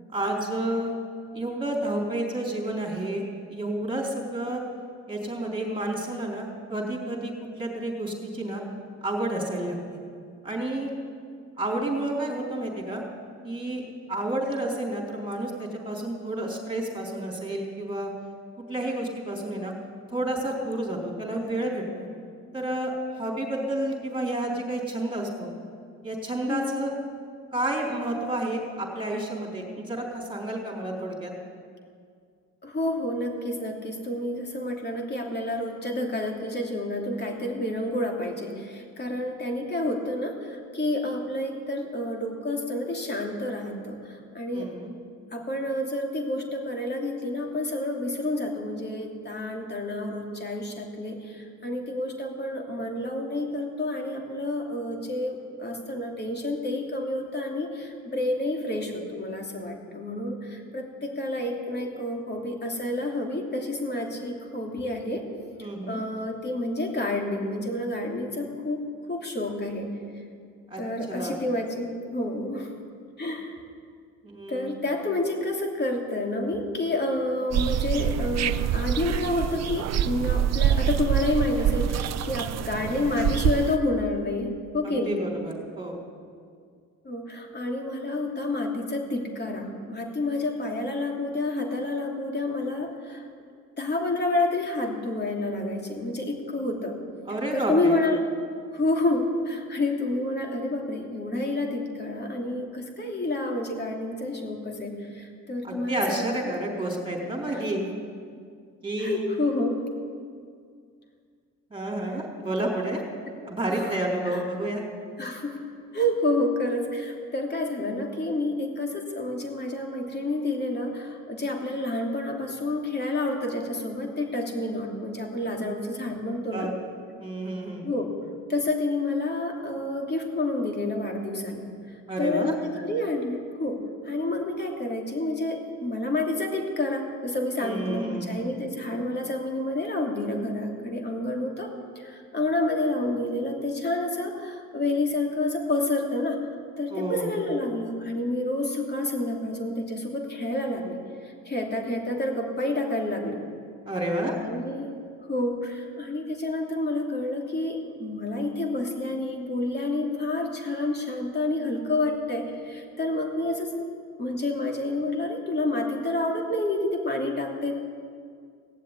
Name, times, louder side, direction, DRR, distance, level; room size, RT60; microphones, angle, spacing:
voice 1, 0.1-0.9 1.3-3.2 3.5-4.6 5.1-7.3 7.6-8.6 9.0-10.0 10.4-10.9 11.6-13.0 13.4-13.8 14.1-18.1 18.7-19.7 20.1-22.1 22.5-25.5 26.0-26.9 27.5-31.3 44.5-44.9 65.6-66.0 70.7-70.8 71.1-71.4 74.2-74.8 84.8-86.0 97.3-98.0 105.6-107.9 108.8-109.2 111.7-113.0 113.5-114.8 125.5-125.6 126.5-126.7 127.2-127.9 132.1-132.5 137.6-138.6 146.9-147.4 153.9-154.3, right 1 dB, 15° right, -1 dB, 3.9 m, -30 dB
voice 2, 26.5-26.8 32.6-44.7 45.3-65.2 65.8-68.8 69.1-69.9 70.8-72.7 73.2-73.6 74.5-85.2 87.0-93.2 93.8-97.0 97.5-98.2 98.7-106.6 107.5-107.6 109.0-109.8 113.7-113.9 114.3-114.4 115.2-115.7 115.9-126.7 127.8-128.2 128.5-131.7 132.2-133.8 134.0-146.4 146.8-153.4 154.4-154.9 155.3-163.9 164.2-167.7, left 2 dB, 35° left, 1 dB, 2.8 m, -29 dB
sound 1, 77.5-83.8, right 9 dB, 60° right, 0.6 m, -26 dB
17.0 x 7.5 x 9.7 m, 2.1 s
cardioid pair, 90°, 30 cm